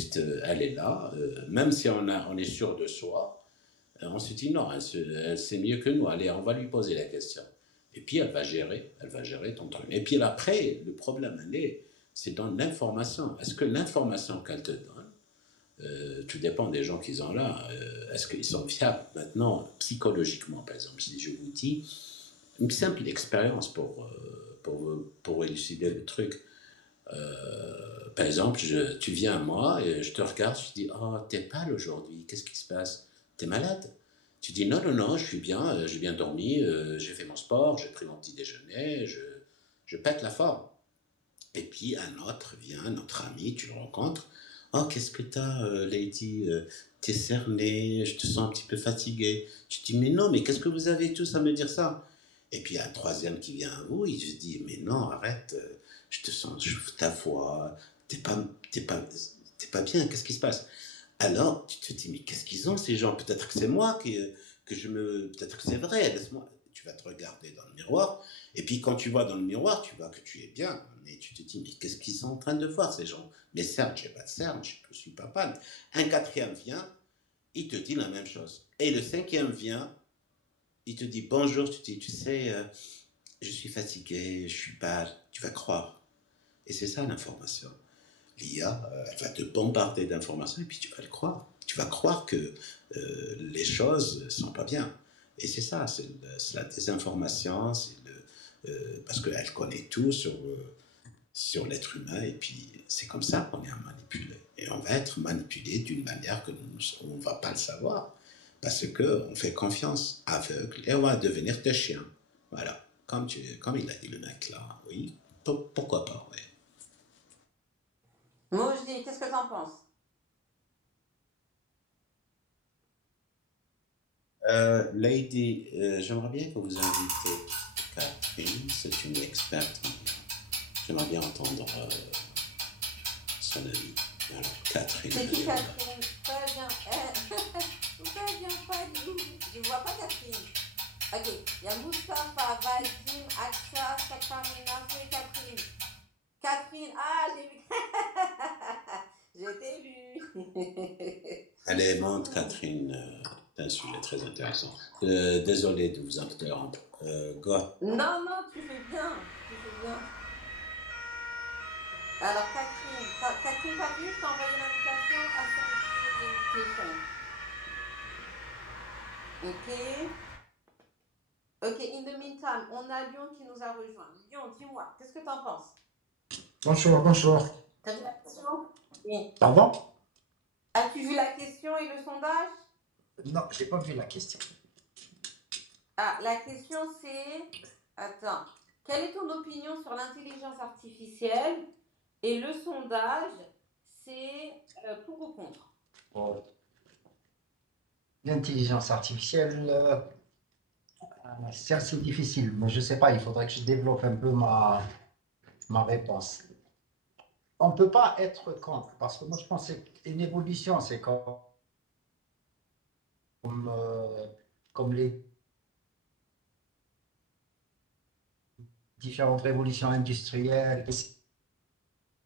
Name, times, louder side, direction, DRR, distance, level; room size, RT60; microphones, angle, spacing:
voice 1, 0.0-3.3 4.0-7.5 8.1-11.7 12.2-15.1 15.8-22.3 22.6-26.3 26.6-26.7 27.1-33.0 33.4-33.8 34.4-39.4 39.9-40.6 41.5-51.9 52.5-58.5 58.7-59.3 59.7-66.4 66.8-73.2 73.5-76.9 77.5-79.9 80.9-83.0 83.4-85.9 86.7-87.7 88.4-91.4 91.7-94.9 95.4-100.7 101.3-112.1 112.5-112.8 113.1-115.1 115.5-115.6 115.9-116.5 124.4-127.5 128.0-130.2 130.8-132.4 133.4-133.9 134.2-135.6 151.7-153.3 153.6-156.7 157.0-157.6, left 4 dB, 60° left, 7 dB, 0.3 m, -32 dB
voice 2, 118.5-119.8 135.1-137.6 138.0-140.4 141.1-145.6 146.4-149.0 149.3-151.4 152.2-152.6 153.8-154.0 157.8-160.0 162.2-167.0 169.4-170.1 171.6-174.9 175.3-175.6 177.9-178.7 179.0-179.2 180.7-182.5 186.0-187.4 188.0-188.4 188.9-191.6 192.2-193.4 194.1-195.5, equal, 10° right, 1 dB, 0.5 m, -36 dB
sound 1, 126.7-146.0, right 2 dB, 40° right, 1.1 m, -35 dB
Motor vehicle (road) / Siren, 158.5-170.4, left 1 dB, 85° left, 0.8 m, -36 dB
voice 3, 176.6-177.5 179.4-179.7 183.2-184.4 185.0-185.1 196.1-196.4 198.2-200.0 201.2-205.0 205.7-206.4 207.6-209.8 210.0-211.4 213.4-214.3 214.7-215.1 219.0-221.0, right 5 dB, 85° right, 7 dB, 0.4 m, -26 dB
2.9 x 2.1 x 2.7 m, 0.43 s
head